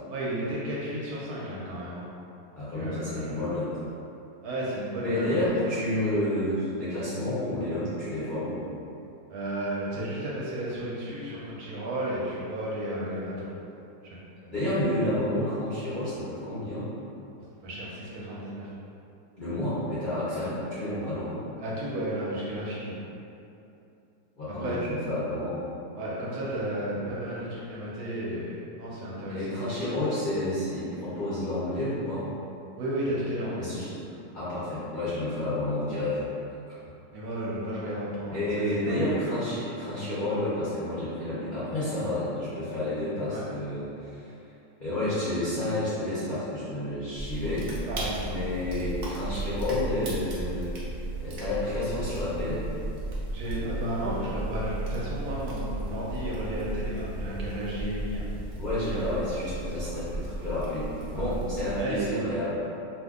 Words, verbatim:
Ouais, il était quatre huit sur cinq, hein, quand même, hein. Ah voilà, ça c'est une bonne note. Ouais, c'est une bonne Mais note. d'ailleurs, tu, heu, les classements ou les notes, tu les vois où? Euh, bah, tu as juste à passer la souris dessus sur Crunchyroll et tu vois les, euh, les notes, hein, chaque mois. D'ailleurs, le l'abonnement Crunchyroll, ça coûte combien? Oh, c'est pas cher, six quatre-vingt-dix-neuf. Le mois? Mais tu as accès à Ouais. tout le manga, non? À tout, ouais, là, j'ai l'infini. Ouais, Après, pareil, je vais faire l'abonnement. ouais, comme ça, t'as pas mal de trucs à mater. Et... Non, c'est Et intéressant. Crunchyroll, c'est c'est il propose l'anglais ou pas? Oui, oui, t'as tout est en Ou anglais. c'est ju ah parfait, ouais, je vais me faire l'abonnement direct. Mais moi, je, moi, je regarderai pas en français, c'est Et pas d'ailleurs, possible. Crunchy Crunchyroll, parce que moi j'ai pris l'habitude. Après, ça va, je peux faire les deux parce Ouais, que. Et ouais, je te ça et je te laisse parce que je j'y vais. pareil, pareil. Mais Crunchyroll, euh, t'as l'application sur la télé? J'ai, ah bah non, je, bah, de toute façon, moi, mon, mon ordi relie à la télé, hein. J'ai un câblage H D M I, hein. Ouais, j'ai là, c'est juste que ça serait plus très rapide. Bon, c'est un Allez, plaisir, Léa.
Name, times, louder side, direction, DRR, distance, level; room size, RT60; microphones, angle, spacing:
voice 1, 0.1-2.0 2.5-3.3 4.4-5.4 9.3-13.5 14.0-14.2 17.6-18.7 21.6-23.0 24.6-24.8 25.9-29.6 32.8-33.7 37.1-39.1 43.3-43.4 47.9-48.3 53.3-58.2 58.9-59.0 61.1-61.3 61.8-62.0, right 1 dB, 70° right, -6 dB, 0.9 m, -33 dB
voice 2, 2.6-3.7 5.0-8.6 14.5-16.9 19.4-21.4 24.4-25.6 29.3-32.3 33.6-33.9 34.3-36.2 38.3-44.3 44.8-47.9 48.3-50.7 51.2-52.6 58.6-62.5, left 1 dB, 60° left, -12 dB, 0.5 m, -30 dB
sound 1, 47.1-61.8, right 2 dB, 85° right, 0.5 m, -35 dB
2.6 x 2.4 x 3.6 m, 2.8 s
omnidirectional pair, 1.9 m